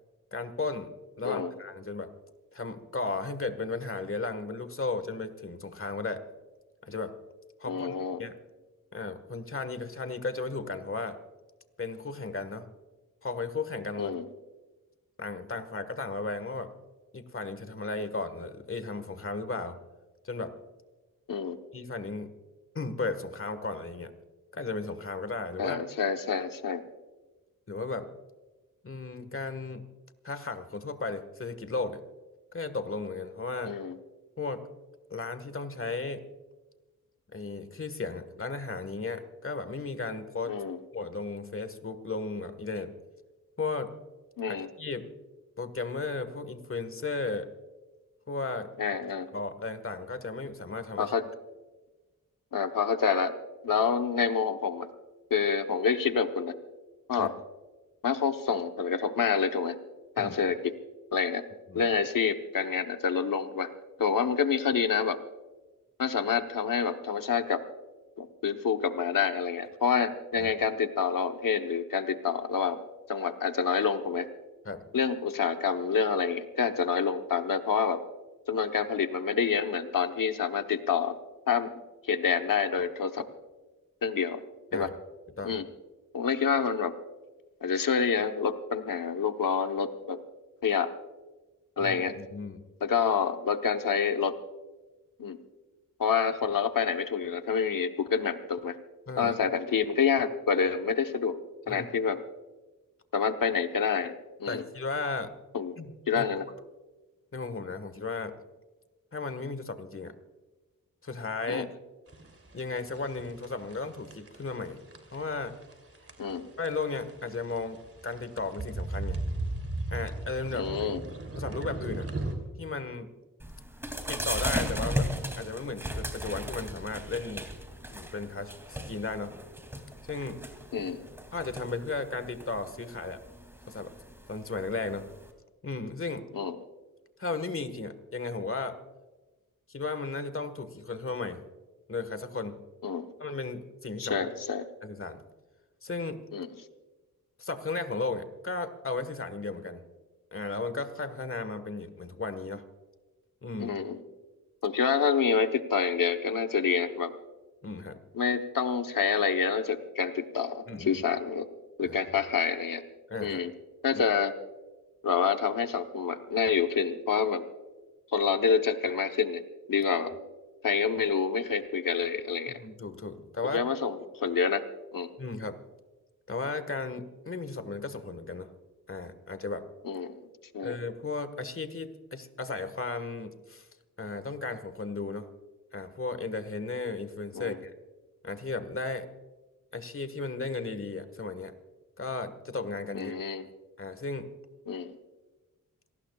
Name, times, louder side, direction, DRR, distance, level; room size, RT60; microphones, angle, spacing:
voice 1, 0.3-0.9 1.2-2.1 2.5-6.2 6.8-7.1 7.6-8.4 8.9-11.2 11.8-12.7 13.2-14.1 15.2-16.7 17.1-19.8 20.2-20.6 21.7-22.3 22.7-24.1 24.5-25.8 27.7-28.1 28.8-29.9 30.2-32.0 32.5-33.8 34.4-34.7 35.1-36.2 37.3-40.6 40.9-43.0 43.6-43.9 44.5-45.1 45.6-47.5 48.3-48.7 49.3-51.1 57.2-57.3 60.2-60.3 61.7-61.8 70.4-70.5 74.6-74.9 84.7-84.9 85.4-85.6 91.8-92.6 99.1-99.3 101.7-101.9 104.5-105.3 105.8-106.2 107.3-108.3 109.1-110.1 111.0-111.8 112.5-114.8 115.1-115.6 116.6-119.2 119.9-120.7 121.3-122.1 122.6-123.1 124.1-125.1 125.4-127.5 127.9-129.3 130.1-130.4 131.3-133.2 133.7-133.9 134.3-135.1 135.6-136.3 137.2-138.8 139.7-141.4 141.9-142.6 143.2-144.2 144.8-145.2 145.8-146.2 147.4-149.8 150.3-152.6 153.4-153.8 157.6-158.0 160.7-161.0 161.8-162.0 163.1-163.4 163.9-164.0 172.5-173.6 175.2-175.6 176.3-178.5 178.9-179.6 180.6-183.7 184.0-185.3 185.7-187.7 188.2-189.1 189.7-191.5 192.0-193.2 193.8-194.3, left 3 dB, 40° left, 10 dB, 1.6 m, -35 dB
voice 2, 7.6-8.2 14.0-14.2 21.3-21.6 25.6-26.8 33.7-34.0 40.5-40.8 44.4-44.7 48.8-49.3 51.0-51.2 52.5-53.4 53.6-54.9 55.3-56.5 57.1-57.3 58.0-59.8 60.2-60.7 61.1-61.4 61.7-63.7 64.0-65.2 66.0-67.6 68.2-72.8 73.1-74.3 74.9-78.0 78.5-81.1 81.5-81.7 82.1-83.3 84.0-84.4 84.7-84.9 85.4-85.6 86.1-86.9 87.6-90.2 90.6-90.9 91.8-92.1 92.8-94.3 95.2-95.4 96.0-98.8 99.2-101.4 101.7-102.2 103.1-104.1 104.4-104.6 105.5-105.7 106.1-106.4 111.5-111.7 116.2-116.5 120.5-121.0 130.7-131.0 136.3-136.6 142.8-143.0 144.0-144.7 146.3-146.5 153.6-154.0 154.6-157.1 158.1-161.5 161.8-162.8 163.2-163.5 163.8-164.3 165.0-167.4 168.1-169.4 169.7-170.1 170.6-172.6 173.5-174.6 174.9-175.1 179.8-180.1 180.5-180.8 187.3-187.6 192.9-193.4 194.7-194.9, left 6 dB, 70° left, 8 dB, 1.1 m, -27 dB
sound 1, 112.1-122.3, right 2 dB, 40° right, 3.2 m, -36 dB
sound 2, 123.4-135.3, equal, 5° right, 2.7 m, -37 dB
27.0 x 19.0 x 2.4 m, 1.2 s
cardioid pair, 70°, 35 cm